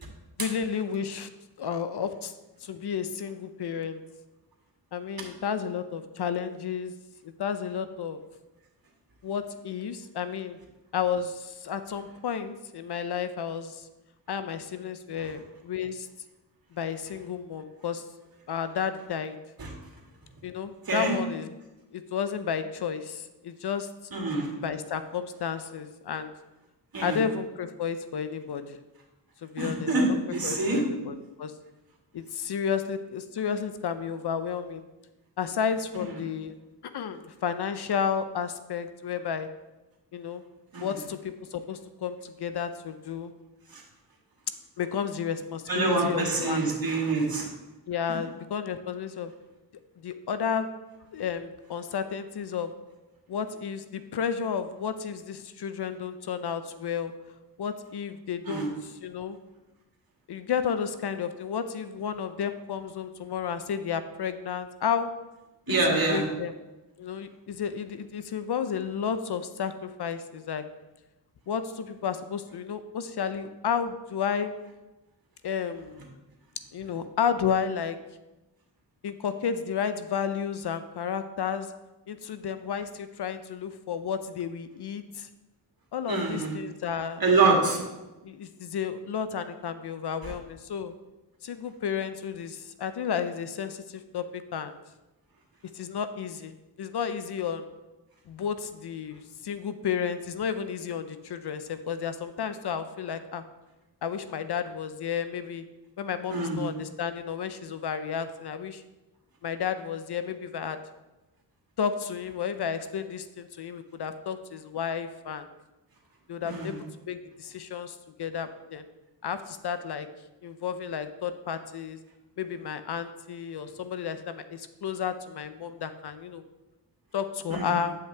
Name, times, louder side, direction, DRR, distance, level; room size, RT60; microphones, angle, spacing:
voice 1, 0.4-1.3 1.6-2.3 2.6-4.0 4.9-6.9 7.2-8.2 9.2-10.6 10.9-13.9 14.3-16.1 16.7-18.0 18.5-19.4 20.4-21.5 21.9-23.9 24.6-26.3 27.0-28.8 29.4-30.2 30.4-31.5 32.1-34.8 35.4-36.5 36.9-39.5 40.1-40.4 40.8-43.3 44.8-46.6 47.9-49.3 50.0-50.7 51.1-52.7 53.3-57.1 57.6-59.4 60.3-65.1 65.7-66.5 67.0-70.6 71.5-74.5 75.4-76.0 76.7-78.0 79.0-81.7 82.1-85.3 85.9-87.2 88.2-90.9 91.4-94.8 95.7-97.7 98.3-103.4 104.0-105.6 106.0-108.8 109.4-110.8 111.8-115.5 116.3-118.8 119.2-120.1 120.4-122.0 122.4-126.4 127.1-128.0, left 7 dB, 60° left, 11 dB, 0.7 m, -32 dB
voice 2, 20.9-21.2 24.1-24.5 26.9-27.2 29.6-30.8 35.9-36.0 40.7-40.9 43.7-43.8 45.7-47.5 48.1-48.2 58.5-58.7 65.7-66.2 86.1-86.5 87.2-87.8 90.2-90.3 106.3-106.7 116.4-116.7 127.5-127.7, right 3 dB, 50° right, 0 dB, 2.2 m, -26 dB
9.2 x 5.7 x 3.4 m, 1.0 s
cardioid pair, 55°, 45 cm